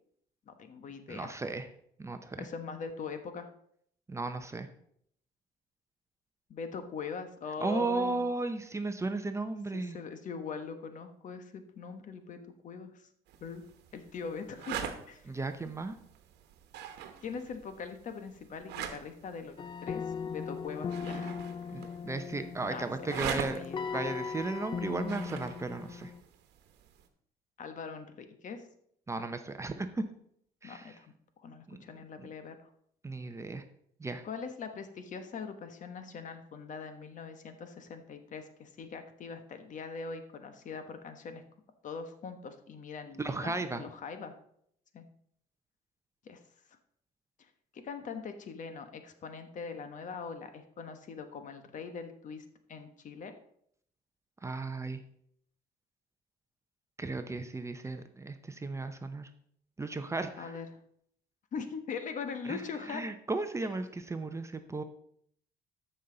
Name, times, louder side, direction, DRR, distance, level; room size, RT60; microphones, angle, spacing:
voice 1, 0.5-1.3 2.4-3.5 6.5-8.2 9.7-12.4 12.6-12.9 13.4-13.6 13.9-14.8 15.1-15.3 17.2-21.3 22.6-24.2 27.6-28.6 30.6-31.1 31.4-32.5 34.2-41.4 41.8-44.3 44.9-45.0 46.2-46.4 47.7-53.3 60.4-60.7 61.5-63.1, left 5 dB, 50° left, 8 dB, 1.2 m, -42 dB
voice 2, 1.1-1.7 2.0-2.5 4.1-4.7 7.6-10.0 15.3-16.0 21.7-23.6 23.9-26.1 29.1-30.1 30.6-31.0 31.7-31.8 32.2-32.3 33.0-33.6 34.0-34.2 43.2-43.8 54.4-55.0 57.0-59.3 59.8-60.5 62.5-62.6 62.9-64.8, right 3 dB, 15° right, 8 dB, 0.7 m, -35 dB
Bag rustle, 13.3-27.1, right 8 dB, 80° right, 1.1 m, -44 dB
sound 1, 19.6-26.2, left 6 dB, 30° left, 0.4 m, -38 dB
13.5 x 5.6 x 3.9 m, 0.68 s
cardioid pair, 110°, 17 cm